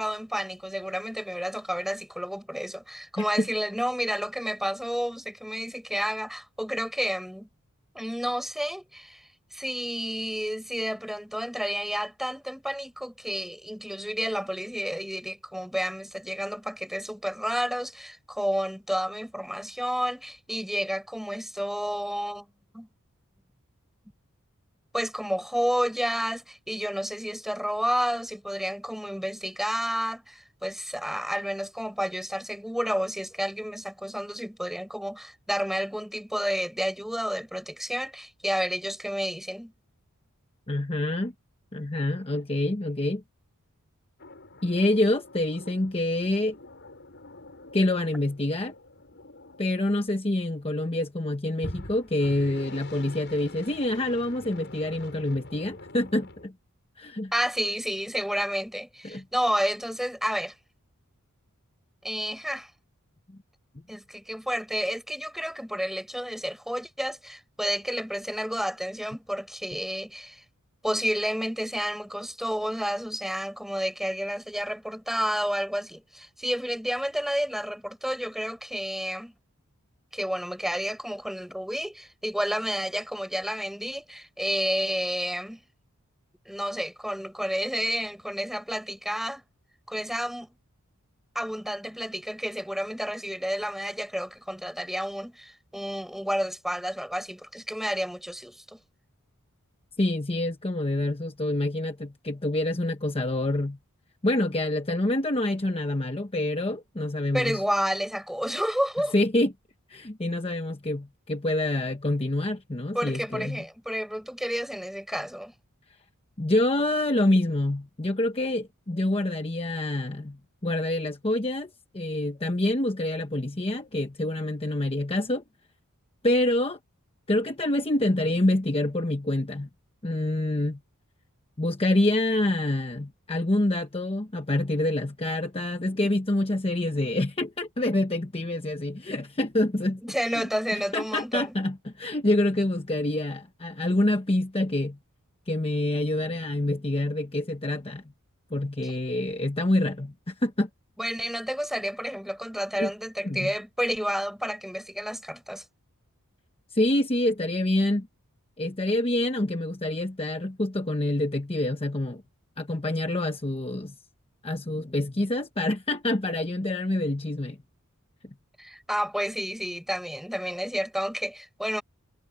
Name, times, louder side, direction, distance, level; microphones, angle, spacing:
voice 1, 0.0-7.5 7.9-22.5 22.7-22.9 24.9-39.7 57.3-60.5 62.0-62.7 63.9-70.4 70.8-79.3 80.1-85.6 86.4-89.4 89.9-90.5 91.3-98.8 107.3-109.1 112.9-115.5 140.0-141.6 148.8-148.9 151.0-155.6 168.6-171.8, equal, ahead, 4.7 m, -30 dB
voice 2, 3.2-3.5 40.7-41.3 41.7-43.2 44.6-46.6 47.7-48.7 49.6-56.5 57.0-57.3 59.0-59.2 100.0-103.8 104.2-107.6 109.1-109.5 109.9-113.6 116.4-125.4 126.2-126.8 127.3-129.7 130.0-130.8 131.6-140.0 140.3-145.0 145.5-148.0 148.5-150.7 152.8-152.9 153.2-153.5 156.7-158.1 158.6-162.2 162.6-163.9 164.4-167.6, left 1 dB, 25° left, 1.1 m, -27 dB
sound 1, 44.2-50.5 51.6-56.5, left 2 dB, 55° left, 7.4 m, -45 dB
head